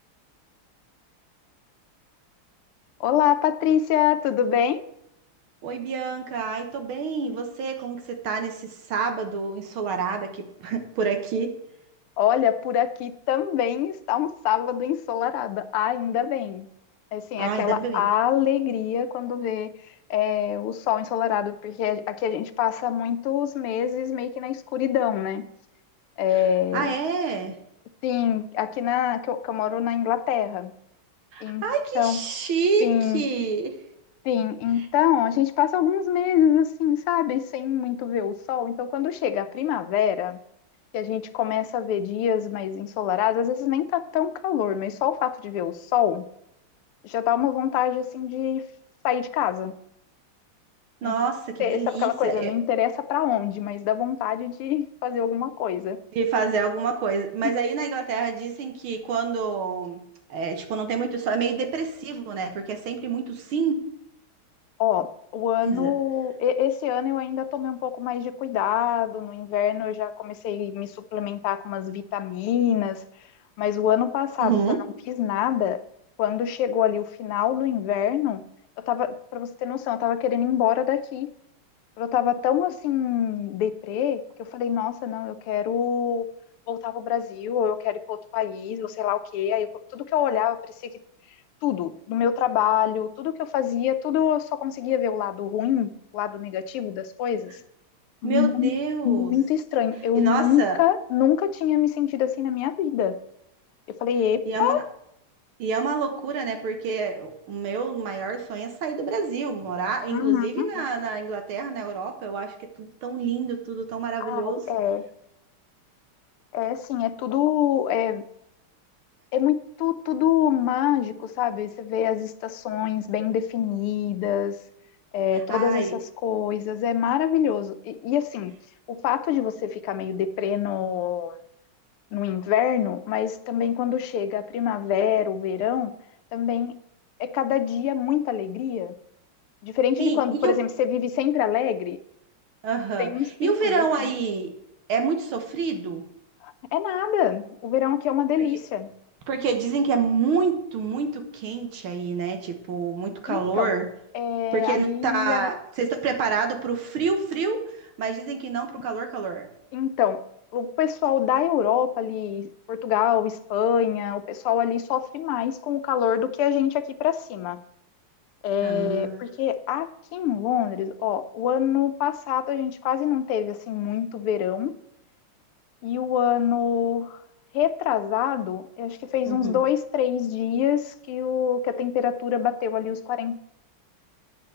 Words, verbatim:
Olá, Patrícia, tudo bem? Oi, Bianca. Ai, tô bem. E você, como que você tá nesse sábado ensolarado aqui por aqui? Olha, por aqui também está um sábado ensolarado, ainda bem. Assim, é Ai, ainda aquela bem. alegria quando vê é, o sol ensolarado, porque aqui a gente passa muitos meses meio que na escuridão, né? Ah, é? Sim, aqui na, que eu, que eu moro na Inglaterra. Ai, que Então, sim, chique! sim. Então, a gente passa alguns meses assim, sabe, sem muito ver o sol. Então, quando chega a primavera, que a gente começa a ver dias mais ensolarados, às vezes nem tá tão calor, mas só o fato de ver o sol já dá uma vontade assim de sair de casa. Não Nossa, que sei, sabe aquela delícia! coisa, não É, interessa para onde, mas dá vontade de fazer alguma coisa. de fazer alguma coisa. Mas aí na Inglaterra dizem que quando, é, tipo, não tem muito sol, é meio depressivo, né? Porque é sempre muito sim. Ó, o ano, e- esse ano eu ainda tomei um pouco mais de cuidado. No inverno eu já comecei a me suplementar com umas vitaminas, mas o ano passado que eu não Uhum. fiz nada, quando chegou ali o final do inverno, eu tava, para você ter noção, eu tava querendo ir embora daqui. Eu tava tão assim deprê que eu falei, nossa, não, eu quero voltar pro Brasil, ou eu quero ir para outro país, ou sei lá o quê. Aí eu- tudo que eu olhava parecia que tudo, no meu trabalho, tudo que eu fazia, tudo eu só conseguia ver o lado ruim, o lado negativo das coisas. Meu Muito, muito Deus! estranho. Eu E nossa, nunca, nunca tinha me sentido assim na minha vida. Eu falei, e é epa, uma, E é uma loucura, né? Porque o meu maior sonho é sair do Brasil, morar, inclusive uhum. na, na Inglaterra, na Europa. Eu acho que é tudo tão lindo, tudo tão Ai, maravilhoso. é, é assim, é tudo, é, é muito tudo mágico, sabe? Você vê as estações bem definidas, é, todas essas Ai, coisas, é maravilhoso. E, e, assim, o fato de você ficar meio deprê no, no inverno, mas também quando chega a primavera, o verão, também é cada dia muita alegria. Diferente de sim. quando, E por o, exemplo, você vive sempre alegre, aham. tem uns E o picos verão assim. aí é muito sofrido? É nada. O verão aqui é uma Porque, delícia. porque dizem que é muito, muito quente aí, né? Tipo, muito Então, calor. é, Porque aí tá. Vocês estão preparados para o frio, frio, mas dizem que não para o calor, calor. Então, o pessoal da Europa ali, Portugal, Espanha, o pessoal ali sofre mais com o calor do que a gente aqui para cima. É, Ah, porque aqui em Londres, ó, o ano passado a gente quase não teve assim muito verão e o ano retrasado, eu acho que fez uns uhum. dois, três dias que, o, que a temperatura bateu ali os quarenta.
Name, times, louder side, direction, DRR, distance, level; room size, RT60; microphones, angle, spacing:
voice 1, 3.0-4.8 12.2-16.7 17.1-19.7 20.1-25.5 26.2-26.9 28.0-30.7 31.4-31.7 31.9-32.2 32.8-33.2 34.2-40.4 40.9-46.2 47.0-48.6 49.0-49.7 51.0-51.2 51.6-56.0 64.8-73.0 73.6-74.8 75.1-75.8 76.2-78.4 78.8-81.3 82.0-86.3 86.7-90.9 91.6-97.5 98.2-98.7 99.0-103.2 103.9-104.8 110.1-110.8 114.2-115.1 116.5-118.2 119.3-124.6 125.1-128.5 128.9-131.4 132.1-135.9 136.3-136.8 137.2-138.9 139.6-142.0 143.0-144.1 146.4-148.9 153.3-153.7 154.1-155.5 159.7-160.2 160.5-167.6 168.4-174.7 175.8-177.2 177.5-183.4, left 10 dB, 85° left, 12 dB, 1.6 m, -25 dB
voice 2, 5.6-11.6 17.4-18.1 26.7-27.5 31.3-32.9 33.1-33.8 51.0-52.5 56.1-60.0 60.3-63.8 65.6-65.9 74.4-74.9 98.2-99.3 100.2-100.8 104.5-104.7 105.6-114.6 125.5-125.9 140.0-140.6 142.6-143.1 143.4-144.5 144.9-146.0 149.3-153.9 154.5-159.5 168.6-169.2 179.3-179.6, right 5 dB, 70° right, 6 dB, 2.1 m, -27 dB
9.1 x 5.9 x 7.6 m, 0.78 s
omnidirectional pair, 2.4 m